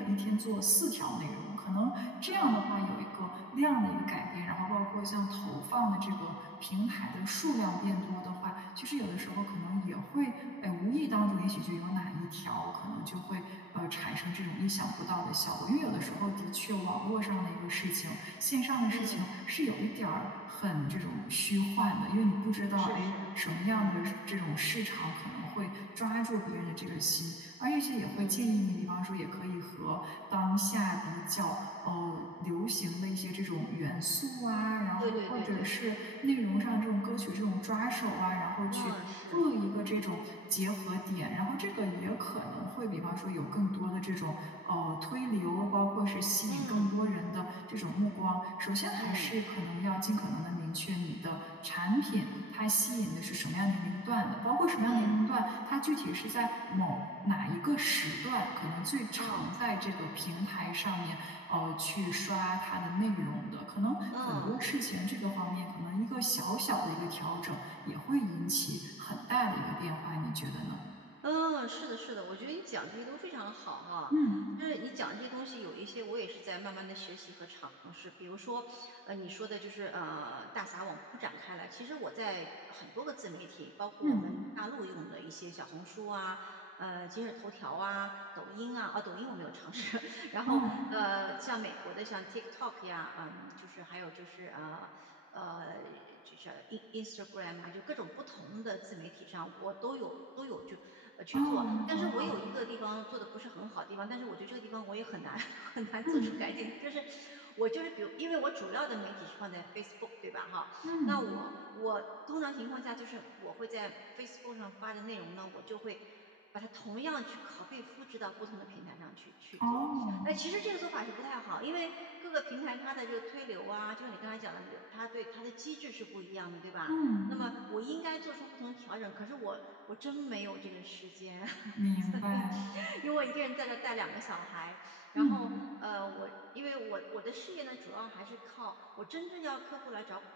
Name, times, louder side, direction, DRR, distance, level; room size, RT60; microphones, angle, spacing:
voice 1, 0.0-38.9 39.3-70.8 74.1-74.3 84.0-84.2 90.5-90.8 101.3-102.3 106.0-106.3 110.8-111.2 119.6-120.3 126.9-127.3 131.7-132.6 135.1-135.4, right 1 dB, 45° right, -4 dB, 3.4 m, -34 dB
voice 2, 2.3-2.6 18.9-19.3 22.8-23.3 23.7-24.0 28.1-28.5 35.0-35.7 38.7-39.4 46.5-46.9 49.0-49.4 54.8-55.2 59.2-59.6 64.1-64.6 71.2-74.1 74.6-109.9 110.2-116.3 116.5-119.8 120.1-126.9 127.3-131.8 132.1-135.5 135.8-140.2, right 3 dB, 85° right, 2 dB, 0.7 m, -41 dB
29.0 x 18.0 x 2.6 m, 2.9 s
head